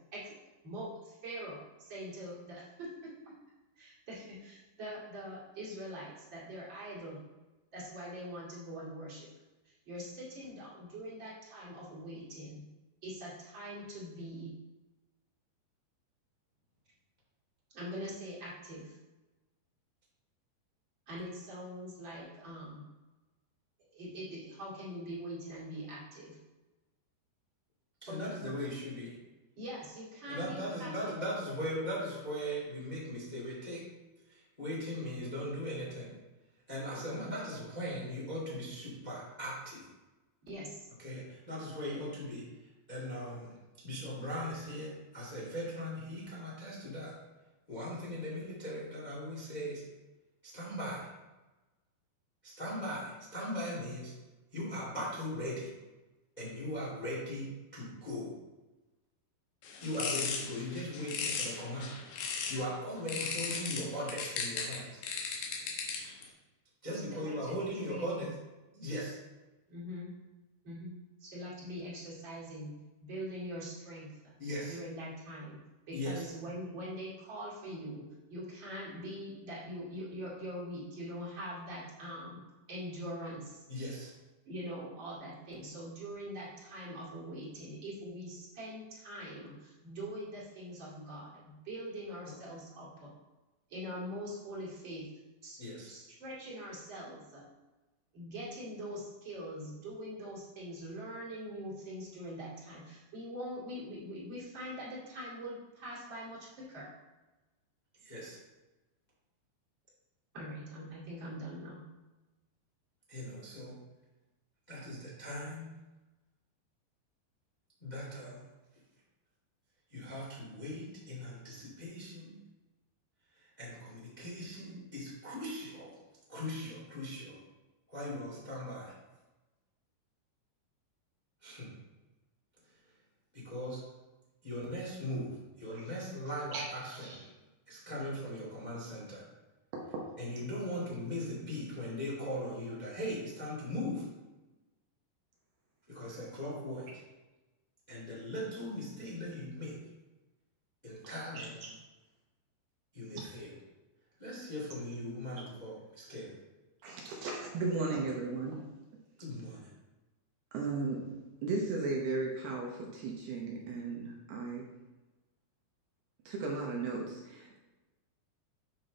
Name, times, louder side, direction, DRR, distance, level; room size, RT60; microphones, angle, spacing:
voice 1, 0.6-3.3 3.8-7.2 7.7-9.3 9.6-12.6 13.0-14.5 17.7-19.0 21.1-22.8 23.9-26.4 28.1-28.6 29.6-31.2 40.4-40.8 62.5-62.6 66.9-68.3 69.7-70.1 70.6-70.9 71.2-72.7 73.0-74.3 74.7-75.6 75.9-82.4 82.7-83.6 84.4-93.1 93.7-95.1 95.4-97.5 98.1-106.9 110.3-111.8, equal, 35° right, -6 dB, 2.3 m, -43 dB
voice 2, 28.0-29.1 30.3-33.9 34.2-36.1 36.7-39.9 41.0-47.2 47.7-49.8 50.4-51.1 52.4-54.1 54.5-55.7 56.4-58.4 59.8-62.0 62.3-65.0 66.8-68.3 68.7-69.2 74.4-74.8 75.9-76.2 83.7-84.1 92.2-92.3 95.6-95.9 108.0-108.4 113.1-113.8 114.7-115.7 117.8-118.5 119.9-122.3 123.3-126.0 126.3-127.4 127.9-128.9 131.4-131.7 132.6-132.8 133.3-133.8 134.4-137.2 137.7-139.2 140.2-144.1 145.9-146.9 147.9-149.8 150.8-151.6 152.9-153.6 154.2-156.3 159.2-159.7, equal, 15° left, -6 dB, 1.3 m, -39 dB
sound 1, 59.6-62.7 63.1-66.2, left 5 dB, 70° left, 2.1 m, -37 dB
voice 3, 139.7-140.0 151.3-151.5 156.8-158.6 160.5-164.7 166.3-167.6, right 3 dB, 70° right, -1 dB, 2.8 m, -36 dB
8.9 x 6.1 x 4.0 m, 1.1 s
omnidirectional pair, 5.1 m